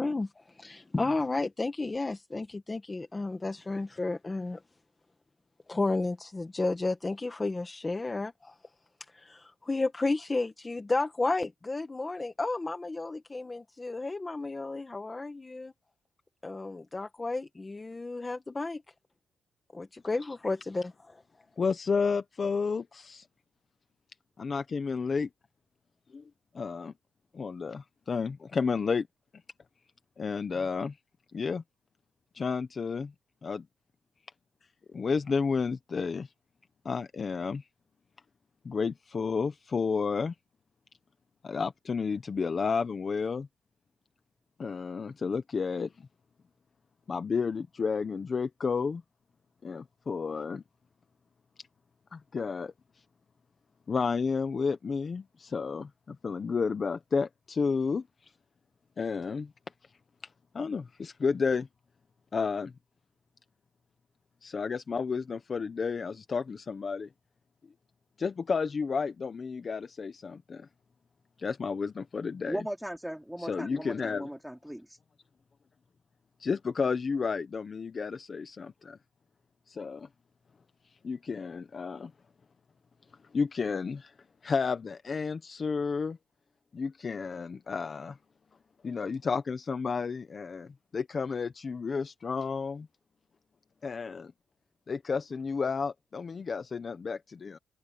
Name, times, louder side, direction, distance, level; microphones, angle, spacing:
voice 1, 0.0-4.6 5.7-8.6 9.1-15.7 16.4-18.8 19.7-21.2, left 3 dB, 15° left, 1.2 m, -32 dB
voice 2, 21.6-23.3 24.4-25.3 26.1-26.2 26.5-26.9 27.3-29.1 30.2-31.0 31.3-31.6 32.3-33.1 33.4-33.6 34.9-36.3 36.8-37.6 38.6-40.3 41.4-43.5 44.6-46.1 47.1-49.0 49.6-50.6 52.1-52.7 53.9-58.0 59.0-59.5 60.5-61.7 62.3-62.7 64.4-67.1 68.2-70.7 71.4-72.6 73.4-74.3 76.4-79.0 79.7-80.1 81.0-82.1 83.3-84.1 84.4-86.2 86.7-88.2 88.8-92.9 93.8-94.3 94.9-97.6, left 5 dB, 35° left, 0.8 m, -31 dB
voice 3, 72.5-74.9, equal, 5° right, 3.2 m, -37 dB
wide cardioid pair, 155°, 0 cm